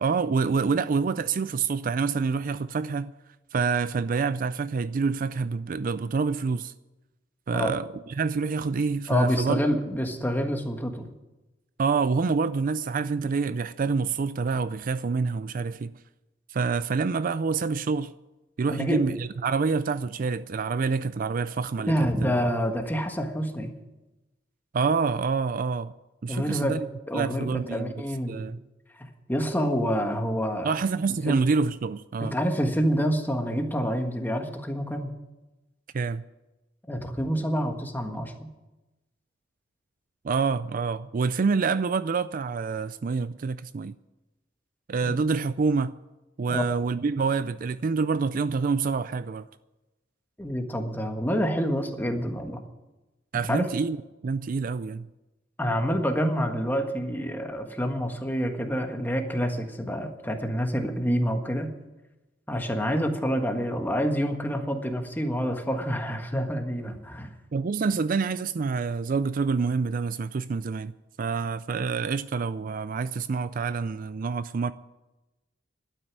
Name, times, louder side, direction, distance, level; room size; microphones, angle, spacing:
voice 1, 0.0-3.1 3.5-6.7 7.5-9.6 11.8-15.9 16.5-18.1 18.6-22.3 24.7-25.9 26.2-26.9 27.1-27.9 28.3-28.6 30.6-32.4 35.9-36.2 40.2-43.9 44.9-45.9 46.4-49.5 53.3-54.0 54.2-55.1 67.5-70.9 71.2-74.7, right 4 dB, 45° right, 0.4 m, -27 dB
voice 2, 9.1-11.1 18.7-19.0 21.9-23.7 26.3-26.7 27.1-28.4 29.0-30.7 31.3-31.4 32.2-35.1 36.9-38.5 45.0-45.1 46.5-46.6 50.4-52.6 53.5-53.7 55.6-61.7 62.5-67.3, equal, 10° left, 1.5 m, -27 dB
12.0 x 9.2 x 9.5 m
head